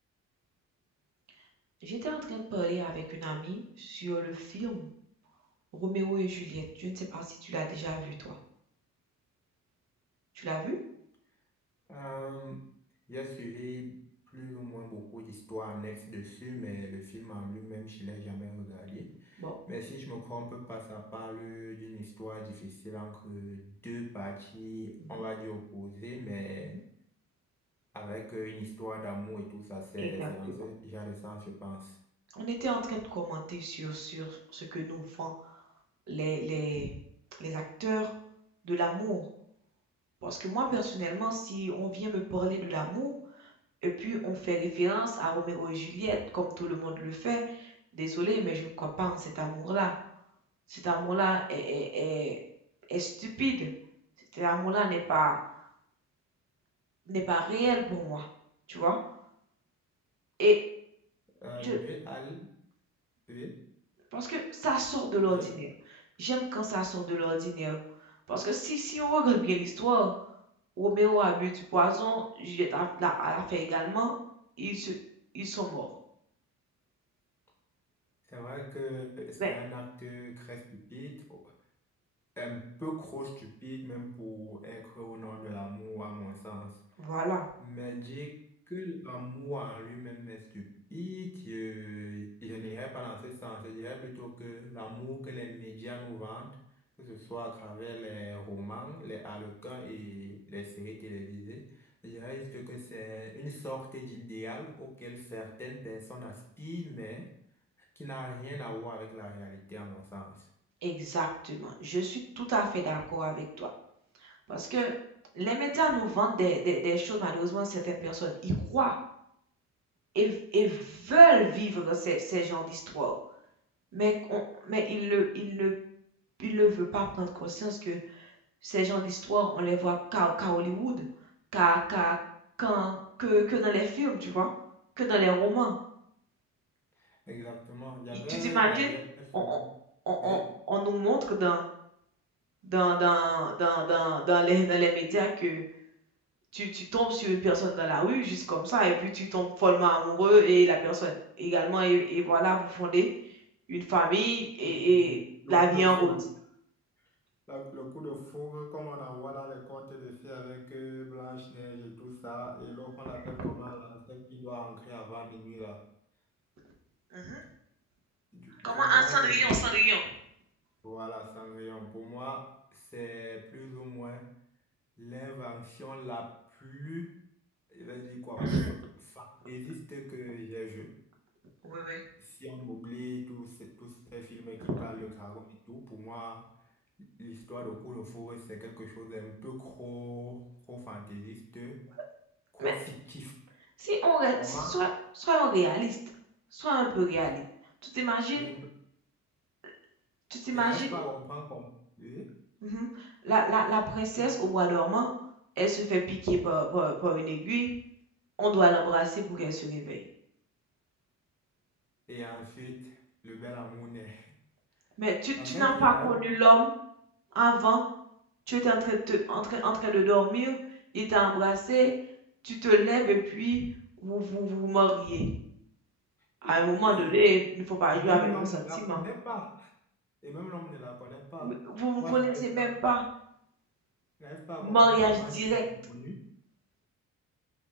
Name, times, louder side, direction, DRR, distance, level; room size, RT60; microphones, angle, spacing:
voice 1, 1.8-4.9 5.7-8.4 10.4-10.8 19.4-19.5 30.0-30.3 30.5-30.6 32.3-35.6 36.1-36.9 37.4-38.1 38.6-39.2 40.2-43.1 43.8-49.9 50.7-52.4 52.9-53.7 54.3-55.6 57.1-58.3 58.7-59.0 60.4-60.6 61.6-61.8 64.1-65.7 66.2-70.1 70.8-74.1 74.6-74.9 75.3-75.9 79.4-79.5 87.0-87.5 110.8-113.7 114.2-114.9 115.3-118.9 120.1-123.2 123.9-125.7 126.4-128.3 128.6-131.0 131.5-132.2 132.6-134.5 135.0-135.7 138.1-138.9 139.3-139.6 140.1-140.4 140.7-141.6 142.6-145.6 146.5-153.4 153.7-155.2 155.5-156.1 167.1-167.4 168.6-170.0 178.4-178.7 181.6-182.0 192.6-192.7 193.8-194.9 195.2-196.0 196.5-197.4 197.8-198.5 200.3-200.9 202.6-205.1 205.6-207.7 208.4-210.0 215.0-216.7 217.3-217.8 218.5-221.9 222.4-223.6 224.0-225.3 226.4-229.0 231.4-233.0 234.6-235.6, right 2 dB, 65° right, 1 dB, 0.8 m, -28 dB
voice 2, 11.9-12.6 13.1-14.0 14.3-26.8 27.9-32.0 61.4-62.5 63.3-63.5 65.3-65.5 78.3-81.5 82.4-87.1 87.6-96.6 97.0-107.3 107.8-110.5 137.0-139.6 140.2-140.4 154.6-156.2 157.5-165.9 168.3-169.4 170.8-174.3 175.0-177.2 177.7-178.8 179.0-180.9 182.2-186.5 187.0-191.8 192.5-193.4 194.4-194.8 198.3-198.6 200.5-201.7 202.0-202.3 204.1-204.3 212.1-214.3 215.4-216.2 226.5-227.1 227.9-229.7 230.2-231.6 232.0-232.7 234.2-235.5 235.9-236.2, equal, 10° left, -1 dB, 0.9 m, -42 dB
5.2 x 2.3 x 2.3 m, 0.71 s
cardioid pair, 90°, 30 cm